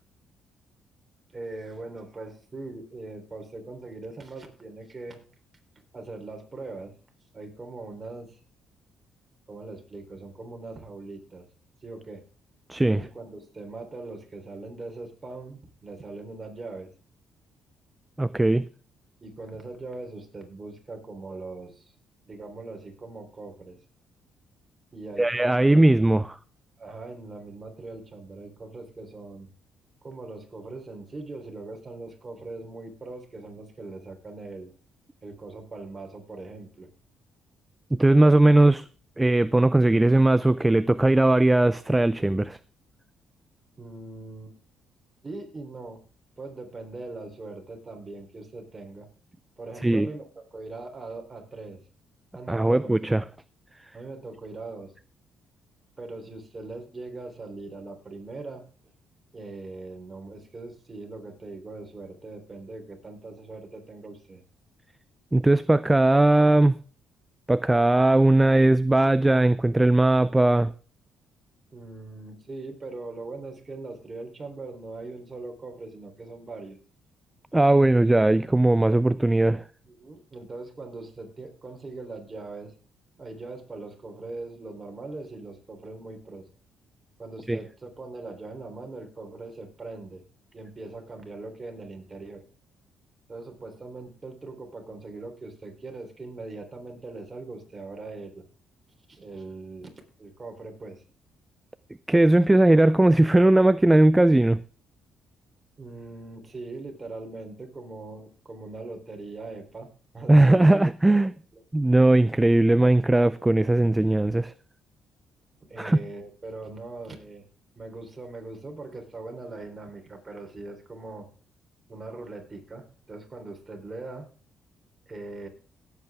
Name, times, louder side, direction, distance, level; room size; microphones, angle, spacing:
voice 1, 1.3-5.2 5.9-6.9 7.3-8.4 9.5-11.5 11.8-12.2 12.9-16.9 19.2-21.9 22.2-23.8 24.9-25.6 26.8-29.5 30.0-34.7 35.2-36.9 43.8-44.5 45.2-46.0 46.4-49.1 49.6-51.8 52.3-52.9 53.9-54.9 56.0-58.6 59.3-64.4 71.7-76.8 79.8-82.7 83.2-86.5 87.2-90.2 90.5-92.4 93.3-98.4 99.1-101.0 105.8-109.9 110.1-110.8 111.0-111.3 115.6-117.4 117.7-121.3 121.9-124.3 125.1-125.5, right 3 dB, 30° right, 3.5 m, -41 dB
voice 2, 12.7-13.0 18.2-18.6 25.2-26.4 37.9-38.8 39.2-42.6 49.8-50.1 52.5-53.2 65.3-66.8 67.5-70.7 77.5-79.6 87.5-87.6 102.1-104.6 110.3-111.3 111.7-114.5 115.8-116.0, right 2 dB, 10° right, 0.4 m, -19 dB
17.5 x 8.2 x 3.5 m
cardioid pair, 95°, 0 cm